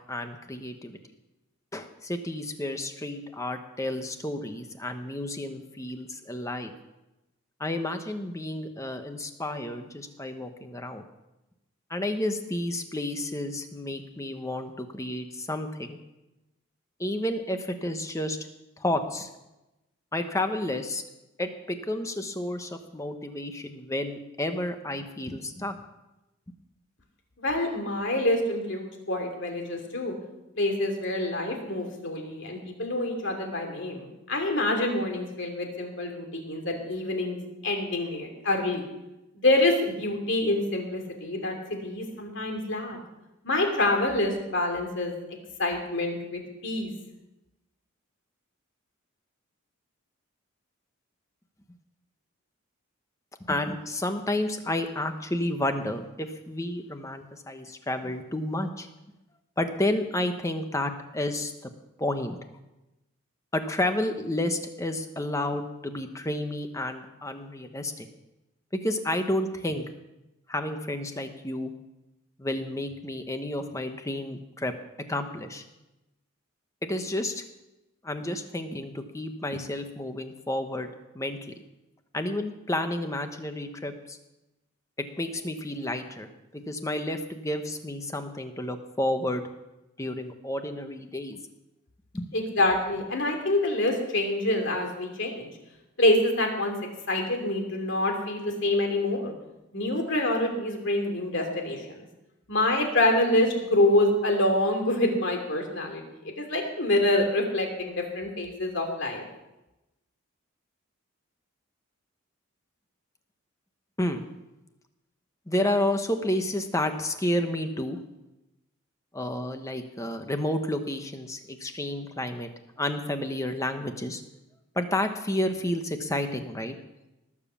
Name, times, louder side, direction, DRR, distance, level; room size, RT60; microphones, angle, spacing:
voice 1, 0.1-1.0 1.7-6.7 7.6-11.0 11.9-16.0 17.0-18.4 18.8-19.3 20.1-21.0 21.4-25.7 53.4-58.9 59.6-61.5 62.0-62.4 63.5-68.1 68.7-69.9 70.5-71.7 72.4-74.7 75.1-75.6 76.8-77.4 78.0-80.9 81.1-81.4 82.1-84.2 85.0-89.4 90.0-91.4 92.1-92.3 114.0-114.2 115.5-118.0 119.1-122.5 122.8-124.2 124.7-126.7, left 1 dB, 15° left, 7 dB, 1.0 m, -31 dB
voice 2, 27.4-30.1 30.6-38.9 39.3-41.6 41.8-43.0 43.4-45.2 45.6-46.9 92.3-95.5 96.0-96.8 97.1-99.3 99.7-102.1 102.5-106.0 106.4-109.2, left 1 dB, 55° left, 3 dB, 2.8 m, -26 dB
19.5 x 7.4 x 7.0 m, 0.98 s
head